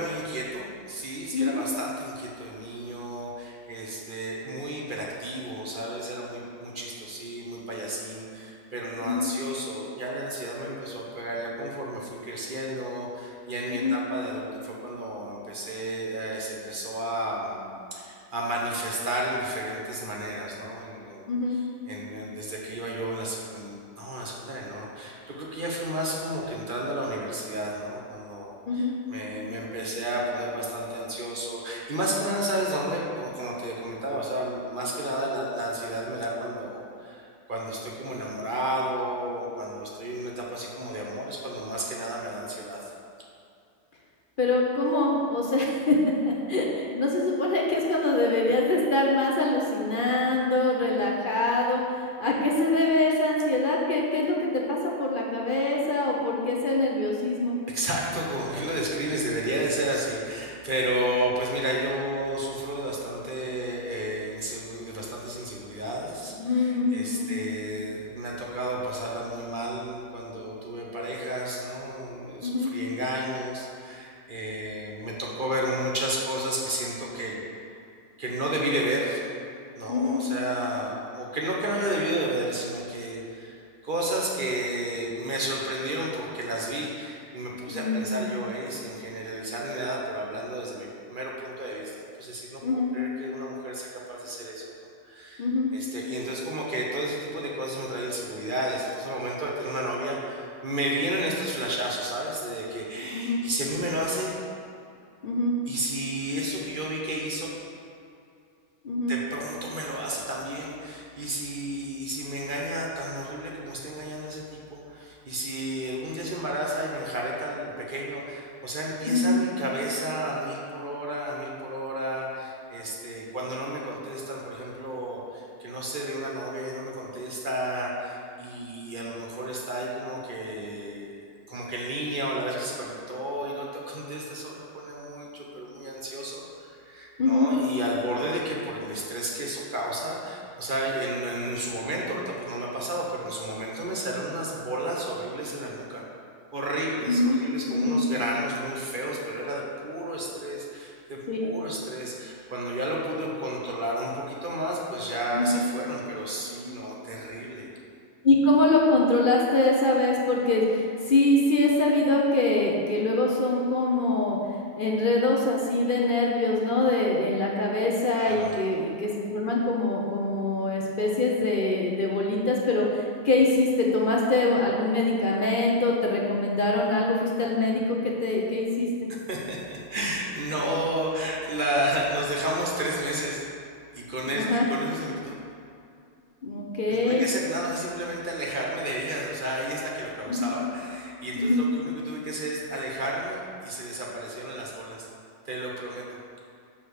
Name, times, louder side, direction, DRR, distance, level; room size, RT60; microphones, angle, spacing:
voice 1, 0.0-42.9 57.7-77.6 78.2-79.2 79.7-83.6 83.8-94.6 95.1-95.5 95.7-104.3 105.7-107.5 109.1-146.0 146.5-157.7 168.2-168.5 179.3-183.5 183.9-185.3 186.9-195.1 195.4-196.2, right 1 dB, 45° right, -2 dB, 1.1 m, -32 dB
voice 2, 21.3-21.6 28.7-28.9 44.4-57.5 66.4-67.3 72.4-72.7 79.9-80.2 87.7-88.3 92.6-92.9 95.4-95.7 103.1-103.4 105.2-105.5 108.8-109.1 119.1-119.4 137.2-137.5 147.1-147.4 147.7-148.0 151.3-151.4 155.3-155.6 158.2-164.4 164.8-179.1 184.3-184.7 186.4-187.3 190.3-190.5 191.4-191.6, left 2 dB, 50° left, -2 dB, 0.9 m, -24 dB
5.8 x 5.0 x 6.3 m, 2.5 s
omnidirectional pair, 1.2 m